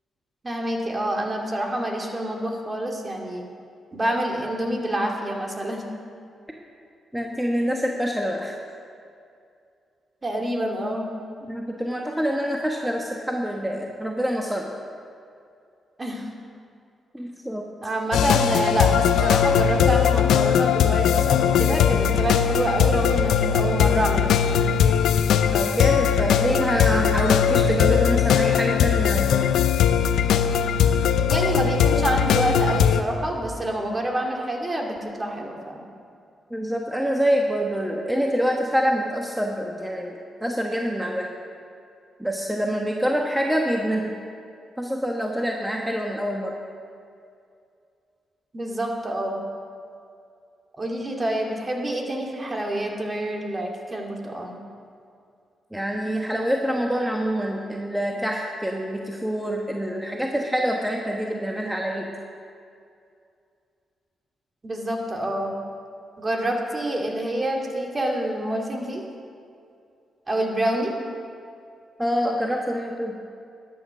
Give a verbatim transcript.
فاهماكِ آه، أنا بصراحة ما ليش في المطبخ خالص، يعني باعمل إندومي بالعافية مثلًا. ده أنتِ من الناس الفاشلة بقى. تقريبًا آه. أنا كنت معتقدة إن أنا فاشلة بس الحمد لله، ربنا نصرني. بالضبط. عامةً لأ، بس بصراحة جرّبت أعمل مكرونة بالوايت صوص قبل كده، كانت طلعت حلوة أوي رغم إنها كانت أول مرّة أعملها. طب جامد، طب ليه ما حاولتيش تجربي مثلًا أي حاجة تانية أو كده؟ يعني ما بيكونش عندي وقت أوي بصراحة، بس لمّا باجرّب أعمل حاجة بتطلع حلوة فعلًا. بالضبط، أنا زيِّك برضه، قِلّة الوقت فعلًا بتأثّر يعني بتأثّر جامد مع الواحد، بس لمّا بيجرّب حاجة بيدمنها، خاصةً لو طلعت معاه حلوة من أول مرّة. بالضبط آه. قولي لي طيب بتحبي إيه تاني في الحلويات غير الكيكة البرتقال؟ يعني حلويات رمضان عمومًا، الكحك، البيتي فور، الحاجات الحلوة بتاعتنا دي اللي بنعملها على العيد. بالضبط آه. جرّبتِ اللي هي الكيكة الmolten cake أو البراوني؟ آه، جرّبت برضه.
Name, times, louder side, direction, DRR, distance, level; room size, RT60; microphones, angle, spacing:
voice 1, 0.4-3.5 3.9-5.8 10.2-11.1 16.0-16.3 17.8-24.6 31.3-35.8 48.5-49.4 50.8-54.6 64.6-65.5 66.2-69.0 70.3-70.9, right 1 dB, 30° right, 0 dB, 2.3 m, -27 dB
voice 2, 7.1-8.6 11.5-14.7 17.1-17.7 25.5-29.5 36.5-41.3 42.2-44.1 44.8-46.5 55.7-62.1 72.0-73.2, equal, 5° right, 0 dB, 1.3 m, -26 dB
sound 1, 18.1-33.0, left 8 dB, 85° left, 0.5 m, -20 dB
12.5 x 9.4 x 6.2 m, 2.4 s
cardioid pair, 60°, 0 cm